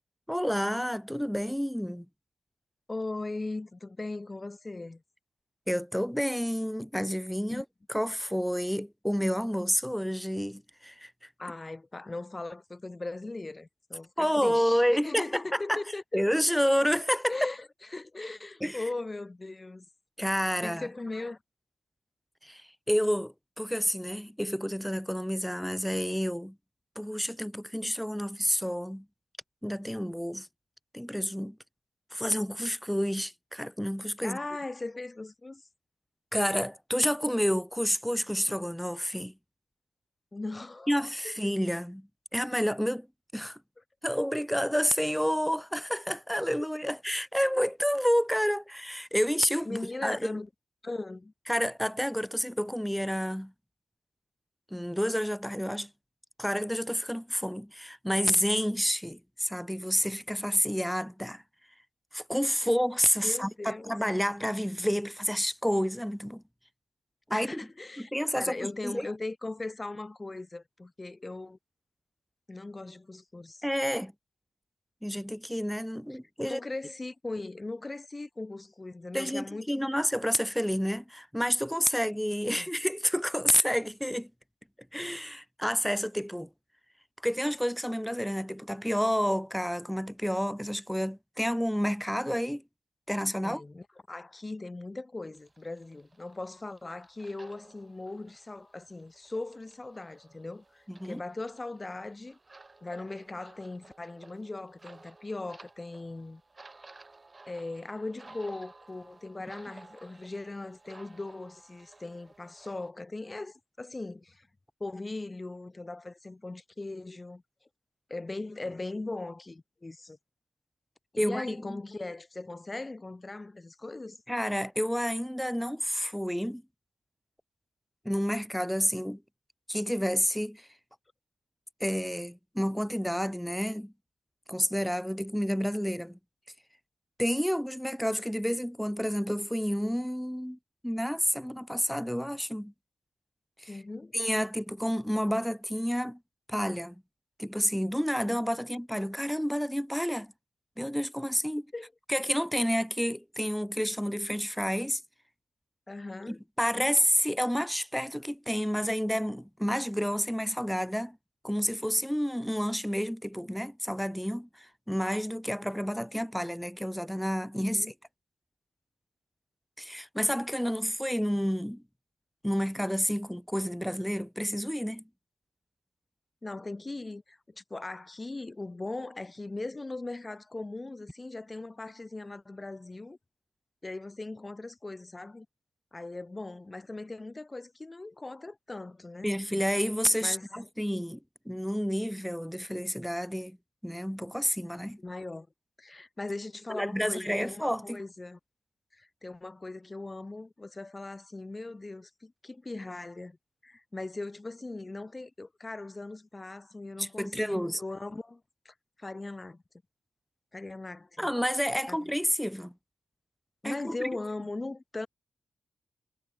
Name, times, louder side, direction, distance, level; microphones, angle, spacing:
voice 1, 0.3-2.1 5.7-11.1 14.2-15.8 16.1-17.3 18.6-18.8 20.2-20.9 22.4-26.6 27.0-29.1 29.6-30.5 30.9-31.6 32.1-34.4 36.3-39.3 40.9-43.1 43.3-43.6 44.0-50.3 51.5-53.5 54.7-55.9 56.4-61.4 62.1-66.4 67.3-67.6 68.0-69.1 73.6-74.1 75.0-76.6 79.1-84.3 84.9-86.5 87.2-92.6 93.1-93.6 101.0-101.2 121.2-121.8 124.3-126.6 128.1-129.2 129.7-130.7 131.8-133.9 134.5-136.2 137.2-140.6 140.8-142.7 143.6-143.8 144.1-146.2 146.5-147.0 147.4-150.3 150.8-151.7 152.1-155.0 156.3-161.2 161.4-167.9 169.8-171.8 172.4-175.0 189.2-191.2 191.5-193.6 193.8-195.0 196.7-198.0 207.0-207.8 211.2-212.7 213.6-214.1, equal, ahead, 0.4 m, -29 dB
voice 2, 2.9-5.0 7.5-7.6 11.4-16.2 17.3-19.9 20.6-21.4 34.2-35.6 40.3-40.9 49.6-50.5 50.8-51.3 62.6-62.7 63.2-63.9 67.3-71.6 72.5-73.6 76.1-79.9 82.4-82.7 93.4-102.4 102.8-106.4 107.5-114.5 114.8-117.4 118.1-120.2 121.1-124.2 143.7-144.2 151.7-151.9 155.9-156.4 167.6-167.9 176.4-183.2 183.8-185.5 185.9-189.3 190.2-190.5 195.0-195.5 195.8-198.4 198.9-203.4 203.6-209.6 210.5-211.3 211.9-212.0 213.6-215.1, left 2 dB, 30° left, 2.7 m, -39 dB
sound 1, 95.3-112.9, right 3 dB, 30° right, 7.0 m, -55 dB
cardioid pair, 70°, 0 cm